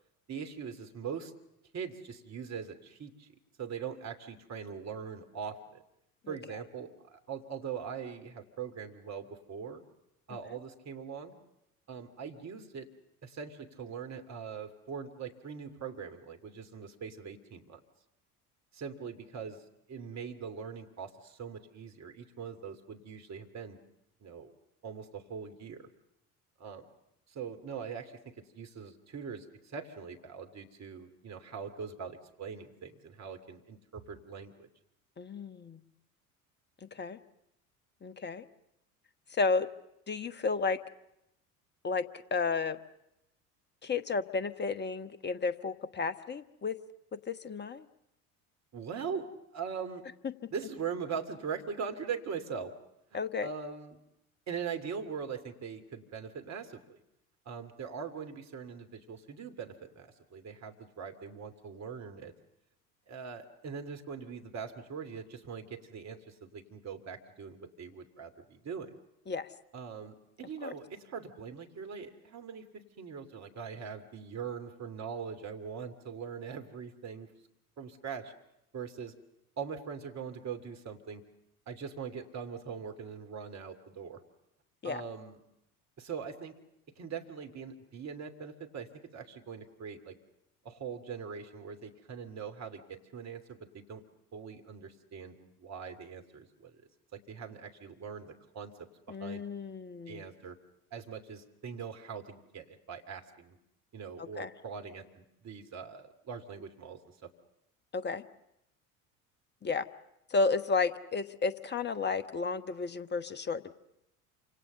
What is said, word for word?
The issue is is most kids just use it as a cheat sheet, so they don't actually try and learn off it. For Okay. example, al although I have programmed well before, uh, all Okay. this came along, um, I used it essentially to learn it, uh, for, like, three new programming languages in the space of eighteen months, simply because it made the learning process so much easier. Each one of those would usually have been, you know, almost a whole year. Um, so no, I actually think its use as a tutor is exceptionally valid due to, you know, how it goes about explaining things and how it can interpret language. Mm, okay. Okay. So, do you feel like like uh kids are benefiting in their full capacity with with this in mind? Well, um, this is where I'm about to directly contradict myself. Okay. Um, in an ideal world, I think they could benefit massively. Um, there are going to be certain individuals who do benefit massively. They have the drive, they want to learn it. Uh, and then there's going to be the vast majority that just want to get to the answer so they can go back to doing what they would rather be doing. Yes, Um, and of you know, course. it's hard to blame. Like you're like, how many fifteen year olds are like, I have the yearn for knowledge. I want to learn everything s- from scratch versus all my friends are going to go do something. I just want to get done with homework and then run out the door. Yeah. Um, so I think it can definitely be an, be a net benefit, but I think it's actually going to create like a whole generation where they kind of know how to get to an answer, but they don't fully understand why the answer is what it is. It's like they haven't actually learned the concepts behind the Mm, answer as much as they know how to get it by asking, you know, or okay. prodding at these uh, large language models and stuff. Okay. Yeah. So it's like it's it's kind of like long division versus short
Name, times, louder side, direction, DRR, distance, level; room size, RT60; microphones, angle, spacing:
voice 1, 0.3-1.3 1.7-3.3 3.6-5.8 6.3-9.8 10.3-11.3 11.9-12.9 13.2-17.8 18.7-19.6 19.9-23.8 24.2-24.5 24.8-25.9 26.6-26.9 27.3-34.7 48.7-49.3 49.5-50.0 50.5-52.7 53.1-54.0 54.5-57.0 57.4-62.3 63.1-68.9 69.7-77.3 77.8-78.3 78.7-79.1 79.6-81.2 81.7-84.2 84.8-85.4 86.0-86.5 87.0-90.2 90.6-94.0 94.3-96.8 97.1-99.4 100.1-100.6 100.9-103.6 103.9-107.3, right 6 dB, 35° right, 6 dB, 2.9 m, -42 dB
voice 2, 6.2-6.6 35.2-35.8 36.8-37.2 38.0-38.4 39.3-39.7 40.1-40.8 41.8-42.8 43.8-46.7 47.1-47.9 50.2-50.3 53.1-53.5 69.3-69.5 70.6-70.7 84.8-85.0 99.1-100.2 104.2-104.5 107.9-108.2 109.6-109.9 110.3-113.7, left 4 dB, 25° left, 16 dB, 1.3 m, -32 dB
27.5 x 26.0 x 6.8 m, 0.84 s
figure-of-eight pair, 65°, 44 cm